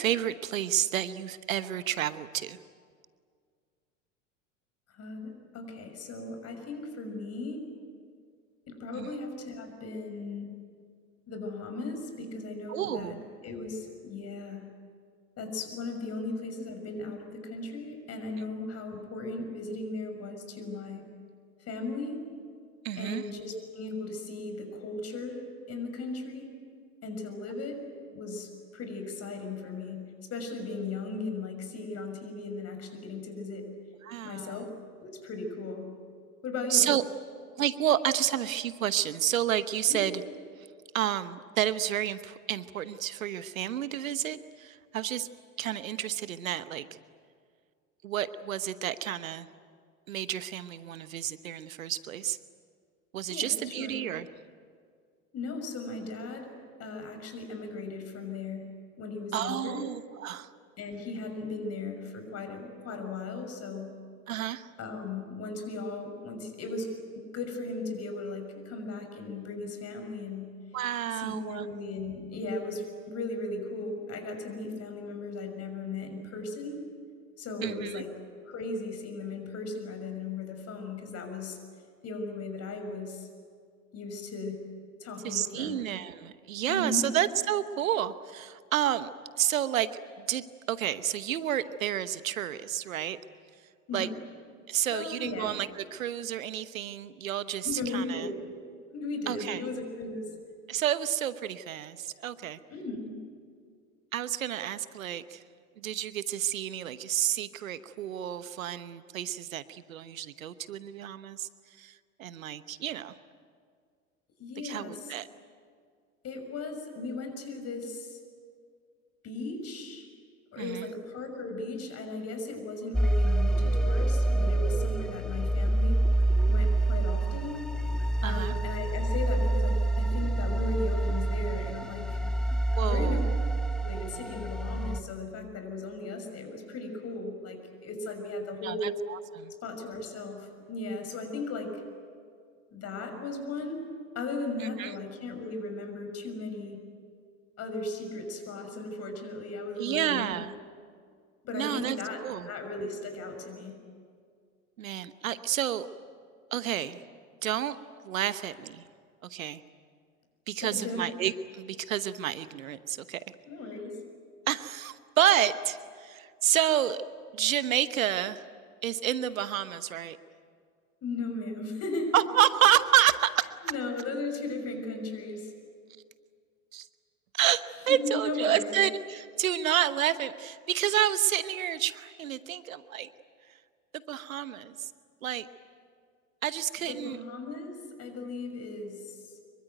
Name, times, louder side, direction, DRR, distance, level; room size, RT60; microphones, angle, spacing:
voice 1, 0.0-2.6 9.0-9.1 12.7-13.2 22.8-23.2 34.0-34.6 36.7-37.0 37.6-40.2 40.9-45.3 45.6-46.9 48.0-49.5 50.1-52.4 53.1-54.3 59.3-60.5 64.3-64.7 70.7-71.7 77.6-78.0 85.2-89.1 89.4-89.9 90.2-93.2 93.9-94.1 94.7-98.3 99.3-99.6 100.7-102.6 104.1-105.4 105.8-111.5 111.8-113.1 114.6-115.3 120.6-120.9 128.2-128.6 132.7-133.3 138.6-139.5 144.6-144.9 149.8-150.5 151.5-152.0 152.2-152.5 154.8-155.9 156.5-157.0 157.4-157.8 158.0-158.8 159.3-159.6 160.5-163.2 164.5-167.0 167.3-168.4 168.8-170.2 172.1-173.5 176.7-176.9 177.3-183.1 184.1-184.9 185.2-185.5 186.4-187.2, right 11 dB, 80° right, 14 dB, 1.1 m, -29 dB
voice 2, 5.0-7.6 8.7-10.5 11.3-13.2 13.4-14.7 15.4-21.1 21.7-22.2 23.0-25.4 25.7-26.5 27.0-27.8 28.1-30.0 30.3-33.7 34.2-34.7 35.0-35.9 36.4-36.9 39.9-40.1 53.3-54.0 55.3-56.5 56.8-58.7 59.0-59.8 60.8-63.9 64.8-70.5 71.1-76.8 77.4-78.1 78.5-81.6 82.0-83.3 83.9-84.6 85.0-85.8 86.7-87.1 93.9-94.2 94.9-95.6 97.6-98.3 98.9-100.3 102.7-103.2 114.4-115.1 116.2-118.2 119.2-120.1 120.5-126.0 126.5-127.6 128.2-132.2 132.8-133.2 133.8-138.9 139.6-141.8 142.7-143.8 144.1-146.8 147.6-150.3 151.4-153.8 160.6-161.1 163.4-164.0 171.0-172.1 173.6-175.5 177.9-178.8 186.9-189.2, left 3 dB, 40° left, 6 dB, 6.3 m, -37 dB
sound 1, 122.9-135.0, right 1 dB, ahead, 1.0 m, -27 dB
25.5 x 23.5 x 9.3 m, 2.1 s
hypercardioid pair, 90°, 40 cm